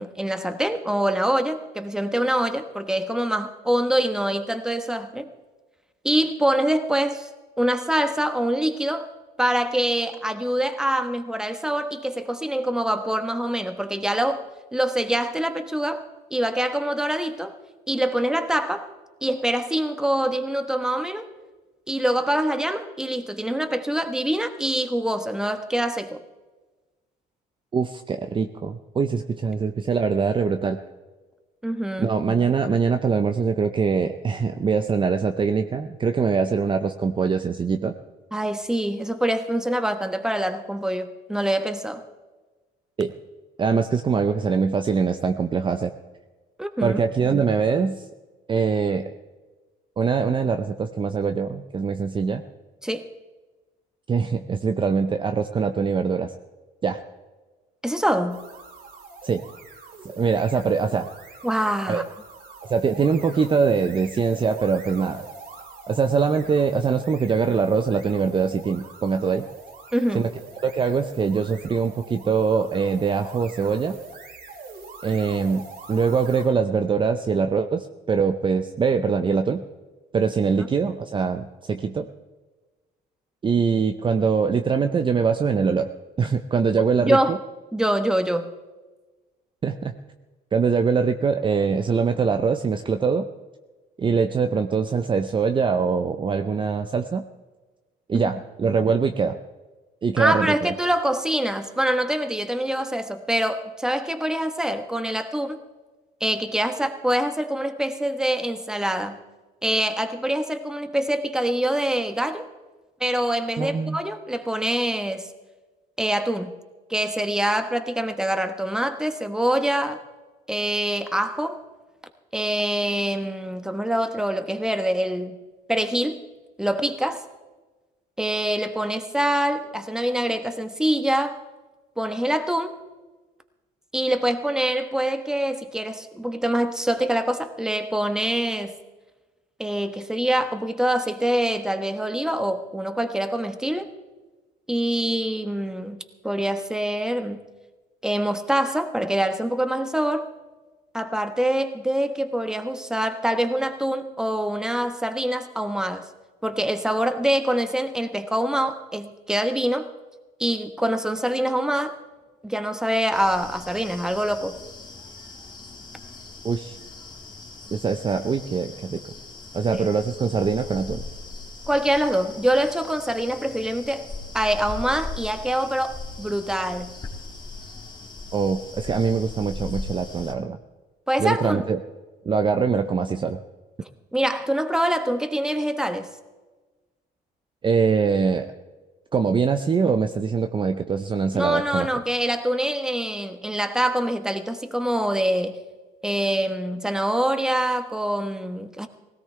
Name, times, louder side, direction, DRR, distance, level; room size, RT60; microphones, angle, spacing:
voice 1, 0.0-5.3 6.0-7.3 7.6-9.1 9.4-14.4 14.7-16.0 16.3-17.5 17.9-18.9 19.2-21.3 21.9-26.2 31.6-32.1 38.3-42.0 46.6-47.0 52.8-53.1 57.8-58.4 61.4-62.0 69.9-70.3 80.6-80.7 87.0-87.4 87.7-88.5 100.2-105.6 106.2-109.2 109.6-112.5 113.0-115.3 116.0-116.5 116.9-120.0 120.5-121.6 122.3-125.4 125.7-126.2 126.6-127.2 128.2-131.4 132.0-132.8 133.9-138.7 139.6-143.9 144.7-147.4 148.0-150.3 150.9-156.1 156.4-159.9 160.4-162.0 162.4-164.6 169.7-169.8 171.7-174.1 174.3-177.0 181.1-181.7 184.1-186.1 191.3-195.6 196.0-198.9, right 1 dB, 5° right, 8 dB, 1.2 m, -25 dB
voice 2, 27.7-30.8 32.0-37.9 43.0-43.1 43.6-45.9 46.8-48.0 48.5-49.1 50.0-52.4 54.1-56.3 56.8-57.0 59.2-59.4 60.2-61.1 61.9-62.0 62.7-65.2 65.9-69.5 70.1-70.3 70.6-74.0 75.0-79.6 80.1-82.1 83.4-85.9 86.2-87.4 89.6-89.9 90.5-93.3 94.0-97.2 98.1-99.4 100.0-100.7 113.6-114.0 166.4-166.8 167.7-169.1 169.5-171.0 178.3-180.6 181.2-181.8 182.3-183.4 187.6-188.5 189.1-191.9, right 5 dB, 30° right, 7 dB, 0.7 m, -23 dB
sound 1, 58.3-76.6, right 4 dB, 70° right, 3.9 m, -44 dB
sound 2, 163.1-180.3, left 3 dB, 25° left, 2.2 m, -39 dB
19.0 x 17.5 x 3.3 m, 1.2 s
cardioid pair, 110°, 17 cm